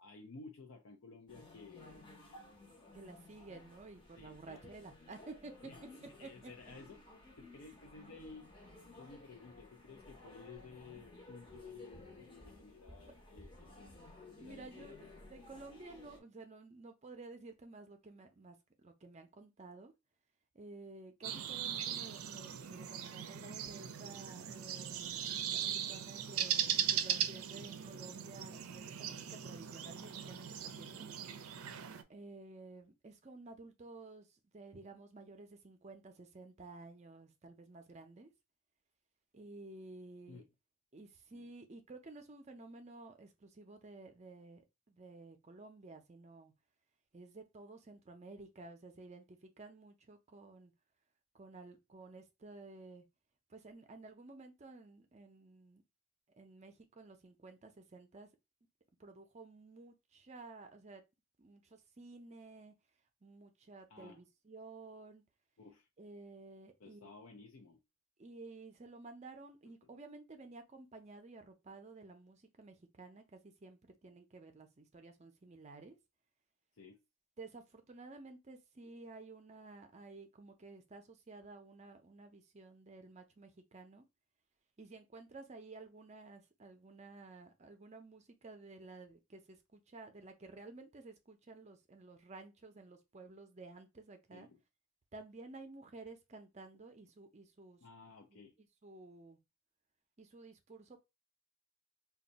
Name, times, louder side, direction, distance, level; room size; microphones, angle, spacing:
voice 1, 0.0-2.1 4.2-4.6 5.6-5.8 6.1-7.0 7.4-8.5 9.0-13.9 14.4-15.0 40.3-40.4 41.3-41.4 63.9-64.2 65.6-65.9 66.8-67.8 76.8-77.0 94.3-94.5 97.8-98.5, left 4 dB, 65° left, 0.5 m, -54 dB
Moderately Crowded Coffee Shop Ambiance, 1.3-16.2, left 2 dB, 25° left, 0.7 m, -56 dB
voice 2, 2.9-5.5 6.2-6.5 7.5-7.6 14.4-19.9 20.5-31.1 32.1-38.3 39.3-40.4 40.9-44.6 44.9-46.5 47.1-50.7 51.3-53.0 53.5-55.8 56.4-58.3 59.0-61.0 61.4-62.7 63.2-65.2 66.0-67.1 68.2-76.0 77.4-84.1 84.8-94.5 95.1-97.8 98.3-98.4 98.8-99.4 100.2-101.0, right 3 dB, 35° right, 0.5 m, -53 dB
sound 1, 21.2-32.0, right 9 dB, 85° right, 0.4 m, -39 dB
2.6 x 2.3 x 3.9 m
head